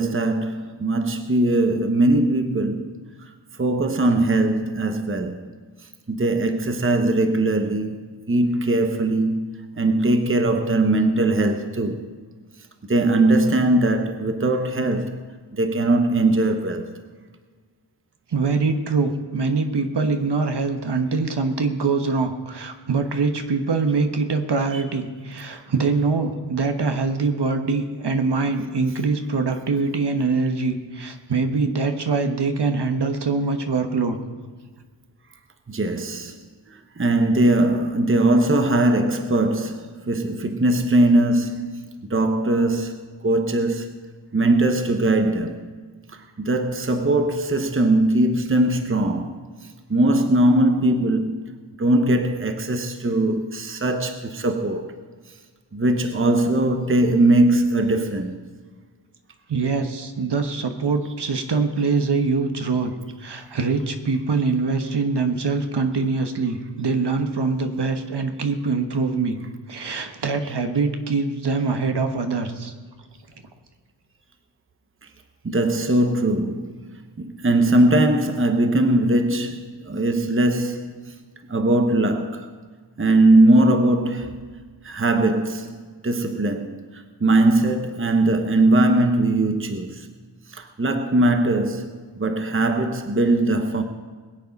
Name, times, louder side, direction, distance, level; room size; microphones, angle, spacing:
voice 1, 0.0-2.9 3.6-5.4 6.1-8.0 8.3-12.0 12.9-15.2 15.5-16.9 20.0-20.1 24.7-24.8 35.7-36.4 37.0-43.9 44.3-45.7 46.4-49.4 49.9-51.4 51.8-54.9 55.7-58.4 70.4-70.6 75.4-76.9 77.2-81.2 81.5-82.5 83.0-84.5 84.8-85.7 86.0-90.1 90.5-93.8, right 2 dB, 30° right, 1.0 m, -20 dB
voice 2, 18.3-34.2 59.5-62.9 63.2-69.4 69.7-72.7, right 4 dB, 60° right, 1.3 m, -23 dB
21.5 x 8.5 x 5.3 m
wide cardioid pair, 115°, 45 cm